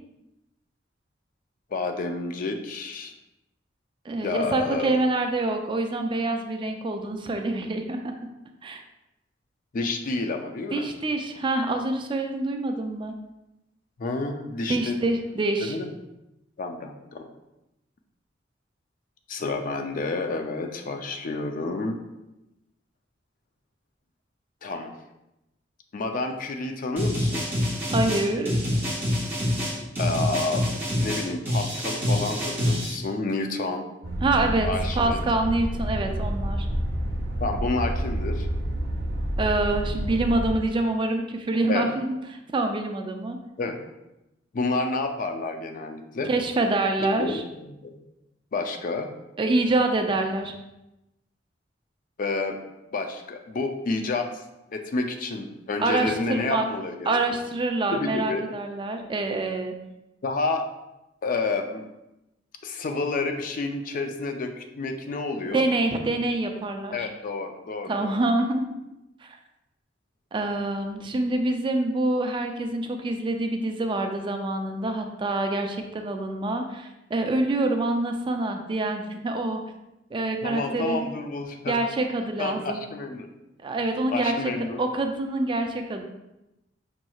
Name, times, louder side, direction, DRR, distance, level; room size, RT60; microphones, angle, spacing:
voice 1, 1.7-3.1 4.2-5.0 9.7-10.9 14.0-15.0 15.7-15.9 16.6-17.3 19.3-22.0 24.6-24.9 25.9-27.4 30.0-30.6 31.0-33.9 34.6-35.2 37.4-38.5 41.7-41.9 43.6-43.8 44.5-46.3 47.2-47.9 48.5-49.1 52.2-52.6 52.9-54.4 54.7-57.2 57.9-58.5 60.2-60.6 61.2-61.8 62.6-65.6 66.9-68.1 80.4-81.7 82.4-83.3 84.1-84.8, left 3 dB, 45° left, 5 dB, 0.4 m, -29 dB
voice 2, 4.1-8.1 8.6-8.8 10.7-13.1 14.7-15.7 27.9-28.7 34.2-34.7 35.0-36.7 39.4-42.2 42.5-43.4 46.3-47.4 49.4-50.5 55.8-56.7 57.1-59.7 65.5-67.1 67.9-68.6 69.2-69.4 70.3-79.6 80.1-81.1 81.7-82.8 83.6-84.5 84.8-86.0, right 2 dB, 25° right, 4 dB, 0.3 m, -26 dB
sound 1, 27.0-33.0, left 1 dB, 10° right, 1.0 m, -26 dB
sound 2, 34.0-40.5, right 1 dB, 75° right, 0.7 m, -29 dB
5.2 x 3.0 x 2.3 m, 0.93 s
head